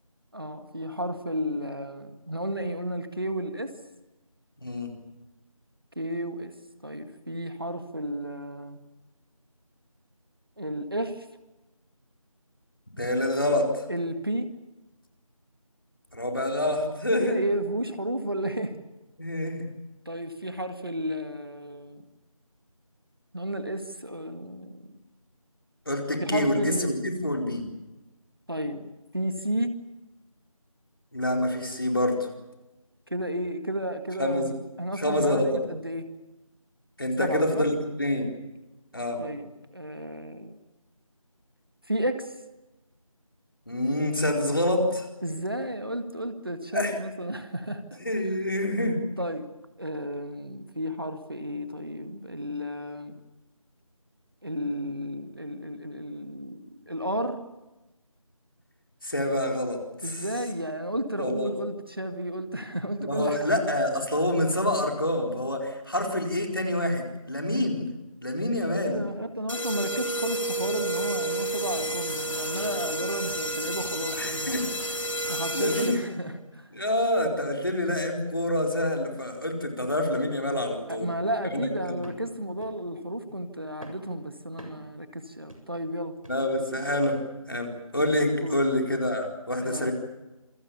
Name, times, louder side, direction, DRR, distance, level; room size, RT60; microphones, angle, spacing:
voice 1, 0.3-3.8 6.0-6.5 6.8-8.8 10.6-11.3 13.9-14.5 17.2-18.7 20.1-22.0 23.3-25.0 26.2-27.0 28.5-28.9 29.1-29.8 33.1-36.1 37.2-37.7 39.2-40.6 41.9-42.3 45.2-48.2 49.2-49.5 49.8-53.2 54.4-57.4 60.0-63.4 68.8-74.8 75.3-76.8 80.9-86.2 88.4-88.6 89.6-89.9, equal, 40° right, 8 dB, 1.9 m, -32 dB
voice 2, 4.6-4.9 13.0-13.7 16.1-17.4 19.2-19.6 25.9-27.7 31.1-32.2 34.2-34.5 35.0-35.5 37.0-38.3 38.9-39.2 43.7-45.0 46.7-46.9 48.0-49.0 59.0-59.8 61.2-61.5 63.0-67.9 68.2-69.0 74.2-74.7 75.5-76.0 76.7-81.1 81.5-81.7 82.0-82.1 86.3-87.2 87.5-89.9, left 1 dB, 40° left, 2 dB, 4.6 m, -27 dB
sound 1, 69.5-76.3, right 1 dB, 65° left, 2.5 m, -31 dB
Barre metal sur tissu + meuble, 80.1-80.4 80.8-80.9 82.0-82.3 82.6-82.9 83.8-84.1 84.6-84.9 85.5-85.7 86.2-86.5 87.0-87.3 88.0-88.3 89.0-89.1, right 1 dB, 70° right, 7.9 m, -46 dB
27.5 x 24.5 x 7.2 m, 1.0 s
figure-of-eight pair, 180°, 18 cm